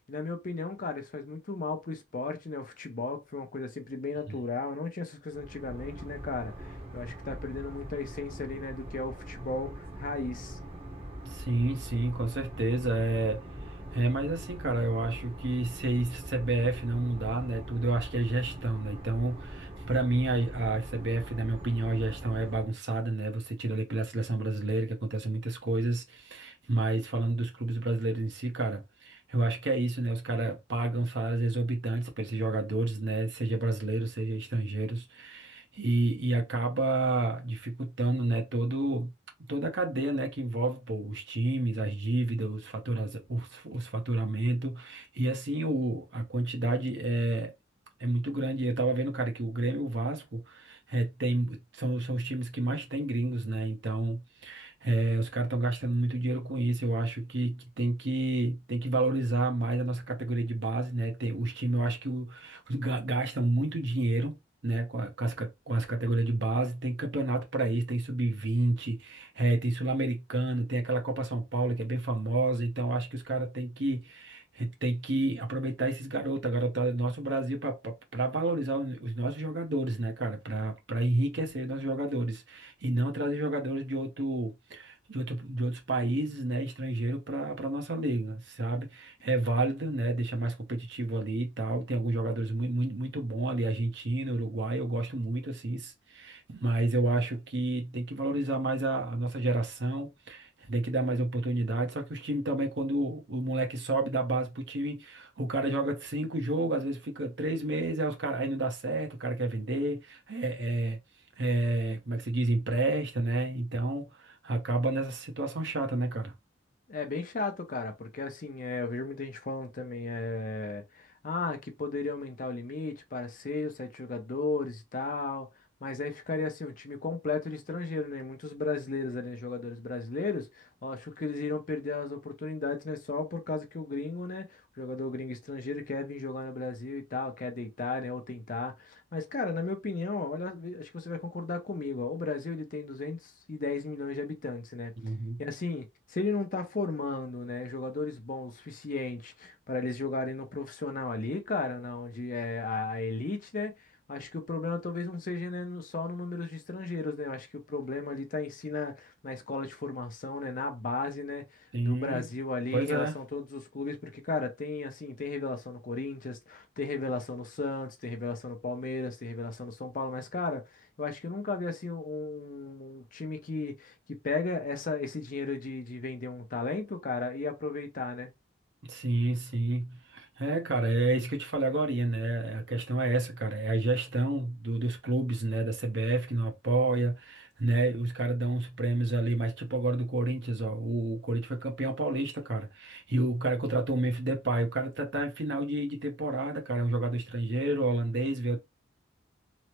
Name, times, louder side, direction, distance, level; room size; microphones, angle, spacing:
voice 1, 0.0-10.6 116.9-125.5 125.8-144.9 145.4-153.7 154.1-178.3, left 3 dB, 45° left, 0.5 m, -35 dB
sound 1, 5.3-22.7, right 1 dB, 30° right, 0.8 m, -42 dB
voice 2, 11.2-13.4 13.7-39.1 39.5-47.5 48.0-64.4 64.6-111.0 111.4-116.3 145.0-145.4 161.7-162.3 162.7-163.2 178.8-198.6, right 2 dB, 65° right, 0.8 m, -30 dB
3.1 x 2.0 x 2.9 m
head